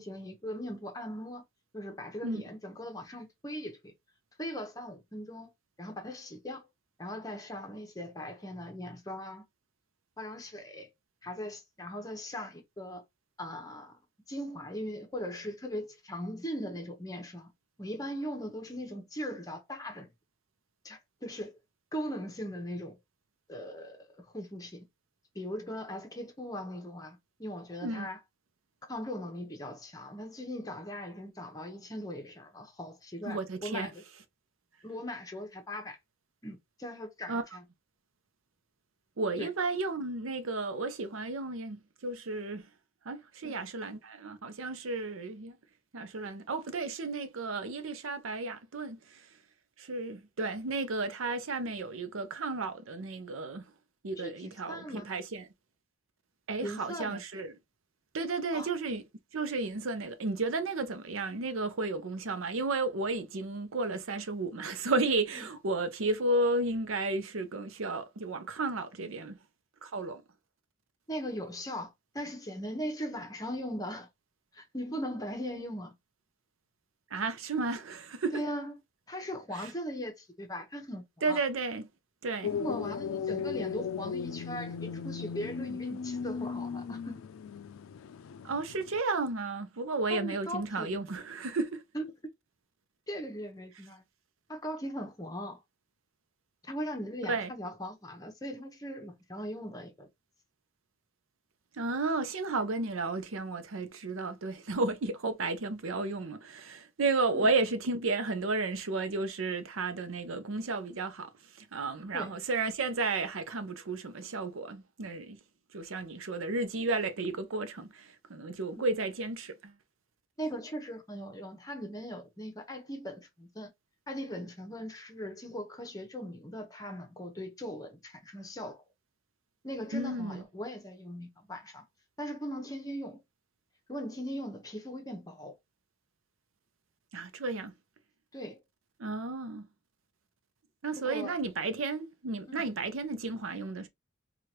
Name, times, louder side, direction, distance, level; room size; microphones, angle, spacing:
voice 1, 0.0-1.4 1.7-3.9 4.4-5.5 5.8-6.7 7.0-9.4 10.2-10.9 11.2-13.0 13.4-14.0 14.3-17.5 17.8-20.1 20.8-21.5 21.9-23.0 23.5-24.8 25.3-28.2 28.9-34.0 34.8-36.0 36.4-37.6 39.4-39.5 43.4-43.5 54.2-55.1 56.6-57.2 58.5-58.7 65.4-65.5 71.1-74.1 74.5-75.9 78.3-78.7 79.1-81.4 82.6-87.2 90.1-91.0 91.9-92.1 93.1-94.0 94.5-95.6 96.6-100.1 107.3-107.5 112.1-112.3 118.7-118.8 120.4-123.7 124.1-128.8 129.6-131.8 132.2-133.2 133.9-135.5 138.3-138.6 141.0-141.3 142.5-142.7, equal, 15° left, 0.9 m, -39 dB
voice 2, 33.3-33.9 37.3-37.4 39.2-42.7 43.1-45.6 45.9-49.2 49.8-53.6 54.0-55.4 56.5-57.5 58.1-59.0 59.3-69.4 69.8-70.2 77.1-78.4 79.6-79.7 81.2-81.9 82.2-82.5 88.4-91.8 97.3-97.5 101.7-111.3 111.6-115.4 115.7-119.7 129.9-130.4 137.1-137.7 139.0-139.7 140.8-143.9, right 3 dB, 85° right, 0.7 m, -33 dB
sound 1, 82.4-89.0, left 6 dB, 85° left, 0.4 m, -37 dB
4.8 x 2.4 x 2.8 m
head